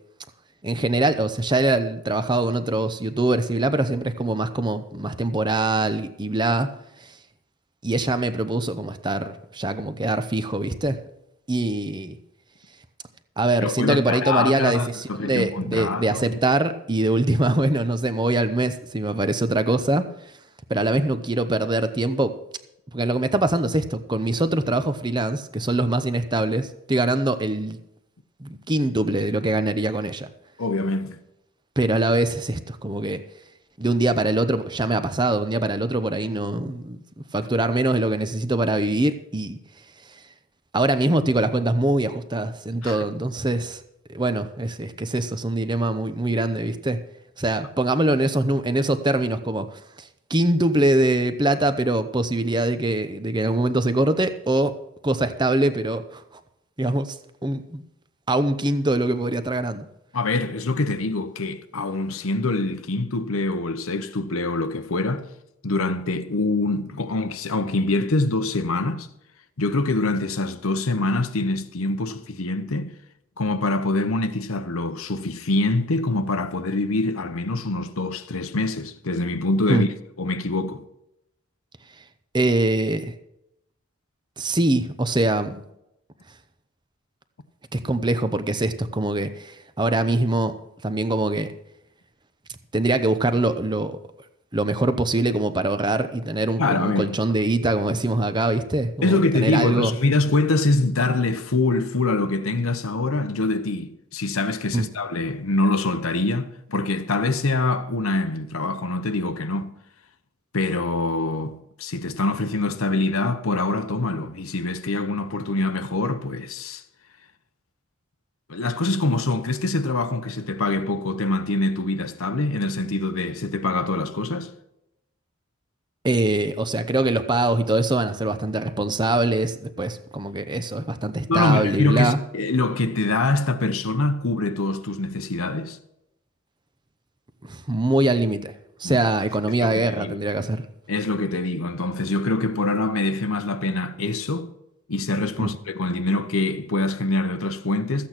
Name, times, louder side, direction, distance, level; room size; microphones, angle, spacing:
voice 1, 0.6-6.7 7.0-7.1 7.8-11.0 11.5-12.2 13.4-20.1 20.7-22.3 22.9-27.8 28.4-30.3 31.8-33.2 33.8-37.0 37.3-39.6 40.7-43.8 44.1-47.0 47.4-54.7 55.0-56.2 56.8-57.2 57.4-57.8 58.3-59.8 79.7-79.9 82.3-83.1 84.4-85.6 87.7-90.5 90.8-91.5 92.7-94.0 94.5-100.0 104.7-104.9 126.0-132.2 137.4-138.5 138.8-140.6 145.4-145.5, right 2 dB, 20° right, 0.7 m, -23 dB
voice 2, 13.6-16.4 30.6-31.2 42.8-43.0 60.1-65.3 65.6-69.1 69.6-72.9 73.4-79.9 80.2-80.9 96.6-97.2 99.0-109.7 110.5-116.8 118.5-124.5 131.3-135.8 138.8-139.0 139.6-140.2 140.9-144.5 144.9-148.1, left 2 dB, 80° left, 0.9 m, -24 dB
14.0 x 8.5 x 5.9 m
head